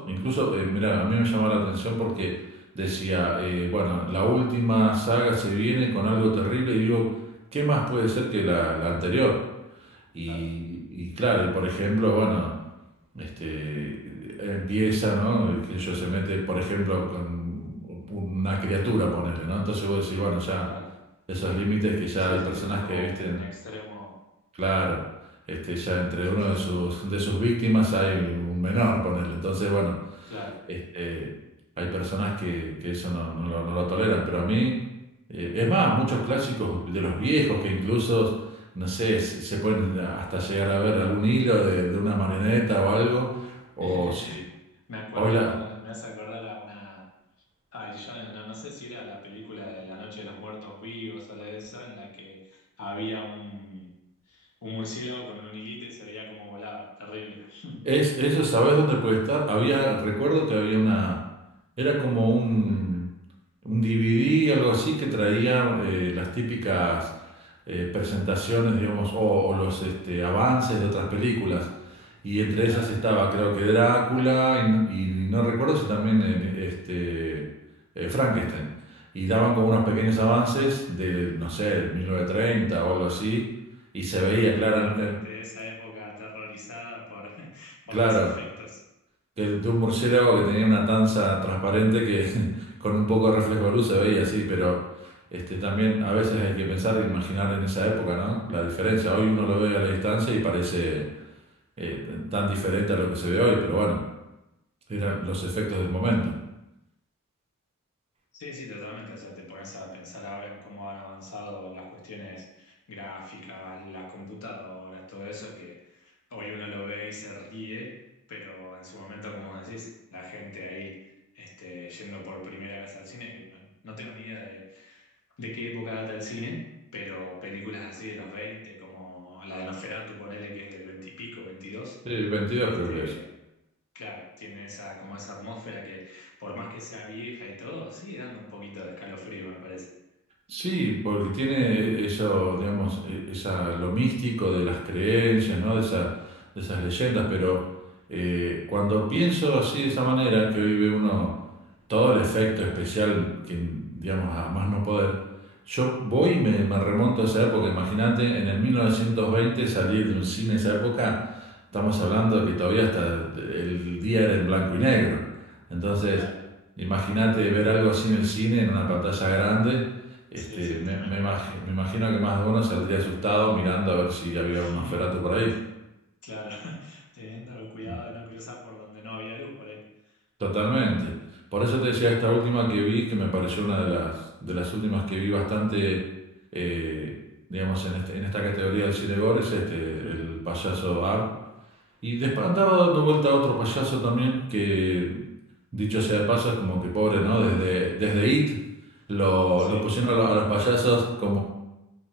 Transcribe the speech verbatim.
Incluso, eh, mira, a mí me llamaba la atención porque decía, eh, bueno, la última saga se viene con algo terrible y digo, ¿qué más puede ser que la, la anterior? Y, y claro, por ejemplo, bueno, este, empieza, ¿no? Que ellos se mete, por ejemplo, con una criatura, ponele, ¿no? Entonces vos decís, bueno, ya esos límites que ya el Sí, sí, es personaje, como un ¿viste? extremo. Claro, este, ya entre uno de sus, de sus víctimas hay un menor, ponele. Entonces, bueno, Claro. este, hay personas que, que eso no, no lo, no lo toleran, pero a mí, eh, es más, muchos clásicos de los viejos que incluso, no sé, se, se pueden hasta llegar a ver algún hilo de, de una marioneta o algo, o si, Me hoy la, acuerdo, me hace acordar a una. Ay, yo no, no sé si era la película de La Noche de los Muertos Vivos o de esa, en la que había un, un murciélago con un hilito y se veía como volaba. Terrible. es, eso, ¿sabes dónde puede estar? Había, recuerdo que había una, era como un, un D V D, algo así, que traía eh, las típicas eh, presentaciones, digamos, o, o los este, avances de otras películas. Y entre esas Claro. estaba, creo que Drácula, y, y no recuerdo si también eh, este, eh, Frankenstein. Y daban como unos pequeños avances de, no sé, mil novecientos treinta o algo así, y se veía claramente, De esa época aterrorizada por, por los claro, efectos. que de un murciélago que tenía una tanza transparente que con un poco de reflejo de luz se veía así, pero este, también a veces hay que pensar e imaginar en esa época, ¿no? La diferencia. Hoy uno lo ve a la distancia y parece eh, tan diferente a lo que se ve hoy, pero bueno, eran los efectos del momento. Sí, sí, totalmente. O sea, te pones a pensar ahora en cómo han avanzado las cuestiones gráficas, las computadoras, todo eso, que hoy uno lo ve y se ríe, pero en su momento, como decís, la gente ahí este, yendo por primera vez al cine, que no, no tengo ni idea de, de qué época data el cine, pero películas así de los veinte como la de Nosferatu, ponele que es del veinte y pico, veintidós. Sí, veintidós creo que es. este, Claro, tiene esa, como esa atmósfera que, por más que sea vieja y todo, sigue dando un poquito de escalofrío, me parece. Sí, porque tiene eso, digamos, e- esa, lo místico de las creencias, ¿no? De, esa- de esas leyendas, pero eh, cuando pienso así de esa manera, que hoy ve uno todo el efecto especial, que digamos, a más no poder, yo voy y me, me remonto a esa época. Imagínate, en el mil novecientos veinte salir de un cine de esa época, estamos hablando de que todavía hasta el día era en blanco y negro. Entonces, Claro, imagínate ver algo así en el cine, en una pantalla grande. sí, Este, sí, me, me tremendo. imagi- me imagino que más de uno saldría asustado mirando a ver si había un Nosferatu por ahí. Claro, teniendo el cuidado de no cruzar por donde no había luz por ahí. Totalmente. Por eso te decía esta última que vi, que me pareció una de las, de las últimas que vi bastante, eh, digamos, en, este- en esta categoría del cine gore, es este, el payaso Up. Y después andaba dando vuelta a otro payaso también, que dicho sea de paso, es como que pobre, ¿no? Desde, desde It lo, lo Sí, pusieron a los, a los payasos como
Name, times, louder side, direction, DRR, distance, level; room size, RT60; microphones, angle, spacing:
voice 1, 0.0-2.3 2.7-7.1 7.5-9.3 10.1-12.5 13.1-20.7 21.3-23.4 24.6-25.0 25.5-30.3 30.9-31.3 31.8-34.8 35.3-38.3 38.7-44.2 45.2-45.5 57.9-61.2 61.8-63.1 63.6-67.1 67.7-77.4 78.0-83.4 83.9-85.2 87.9-88.3 89.4-101.0 101.8-104.0 104.9-106.4 132.1-133.1 140.5-147.6 148.1-151.3 151.9-155.1 155.7-165.2 165.7-166.2 166.8-169.8 170.3-175.5 177.9-178.0 180.4-181.1 181.5-186.0 186.5-187.1 187.5-191.3 192.0-195.2 195.7-198.6 199.1-201.4, right 1 dB, 25° right, 0 dB, 0.4 m, -24 dB
voice 2, 22.2-24.1 26.2-26.7 30.3-30.5 43.8-44.4 44.9-47.0 47.7-53.9 54.3-57.8 72.7-72.9 84.2-88.8 108.3-117.9 118.3-120.9 121.3-125.1 125.4-126.6 126.9-132.0 132.6-133.3 133.9-139.9 166.1-166.4 170.4-171.2 174.5-175.1 176.2-179.8 190.0-190.2 197.1-197.7 199.6-199.8, left 2 dB, 85° left, -1 dB, 0.6 m, -39 dB
2.8 x 2.0 x 2.8 m, 0.92 s
head